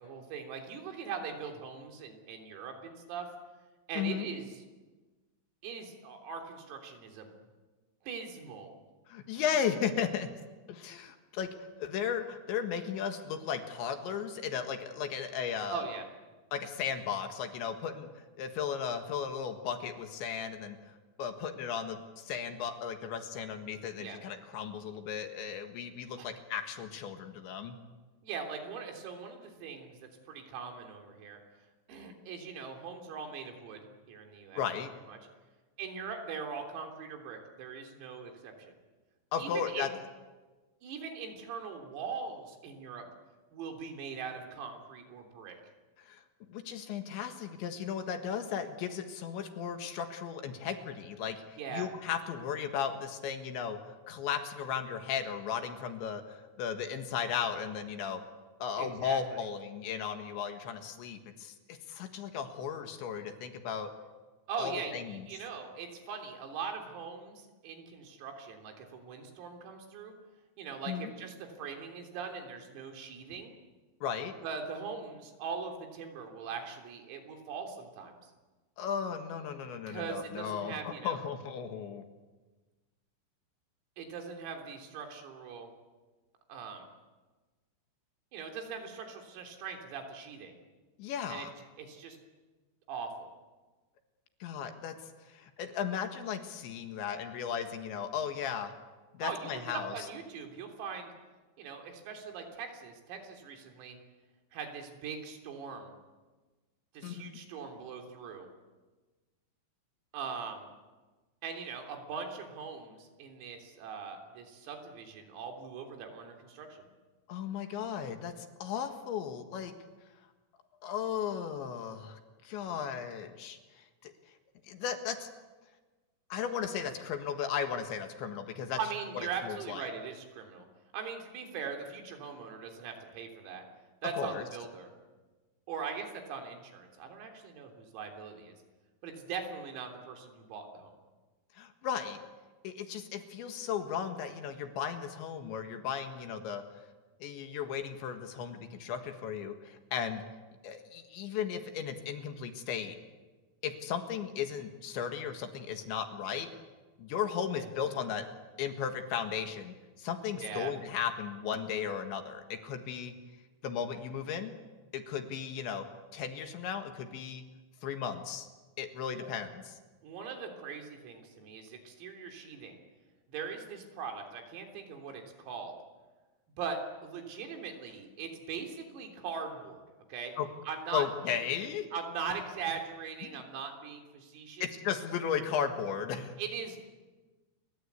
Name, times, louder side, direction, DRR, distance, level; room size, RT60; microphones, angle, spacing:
voice 1, 0.0-3.3 3.9-4.5 5.6-7.3 8.0-8.7 15.7-16.1 24.0-24.2 26.2-26.3 28.2-31.4 31.9-34.6 35.1-35.2 35.8-38.7 39.4-39.9 40.8-43.1 43.5-45.6 51.6-51.9 58.8-59.5 64.5-70.1 70.6-73.5 74.4-78.3 79.9-81.2 84.0-85.7 86.5-86.9 88.3-90.6 91.3-91.5 91.8-92.2 92.9-93.3 99.2-101.1 101.6-104.0 104.5-105.9 106.9-108.5 110.1-110.7 111.4-116.9 128.8-130.7 130.9-133.6 134.0-134.9 135.7-138.6 139.0-140.9 157.6-157.7 160.3-160.7 169.1-169.3 170.0-172.8 173.3-175.7 176.6-179.8 180.1-180.3 180.7-181.5 181.9-184.7 186.4-186.8, right 5 dB, 85° right, 3 dB, 6.1 m, -41 dB
voice 2, 4.0-4.3 9.1-10.3 10.7-11.5 11.8-15.8 16.5-18.1 18.4-20.8 21.2-27.8 34.6-34.9 39.3-39.9 46.1-46.2 46.5-51.4 51.7-58.2 58.6-63.9 64.6-65.3 70.9-71.1 74.0-74.4 78.8-82.0 91.0-91.5 94.4-95.0 95.3-98.7 99.1-99.9 107.0-107.3 117.3-119.7 120.8-124.1 124.7-125.3 126.3-128.8 129.4-129.9 134.2-134.4 141.6-142.2 142.6-146.6 147.2-150.2 150.6-153.0 153.6-156.5 157.0-158.3 158.6-163.1 163.6-164.5 164.9-165.9 166.1-167.4 167.8-168.5 168.8-169.8 180.4-180.5 180.9-181.9 183.2-183.4 184.6-186.3, left 8 dB, 65° left, 7 dB, 3.7 m, -35 dB
29.5 x 23.5 x 8.3 m, 1.3 s
omnidirectional pair, 5.9 m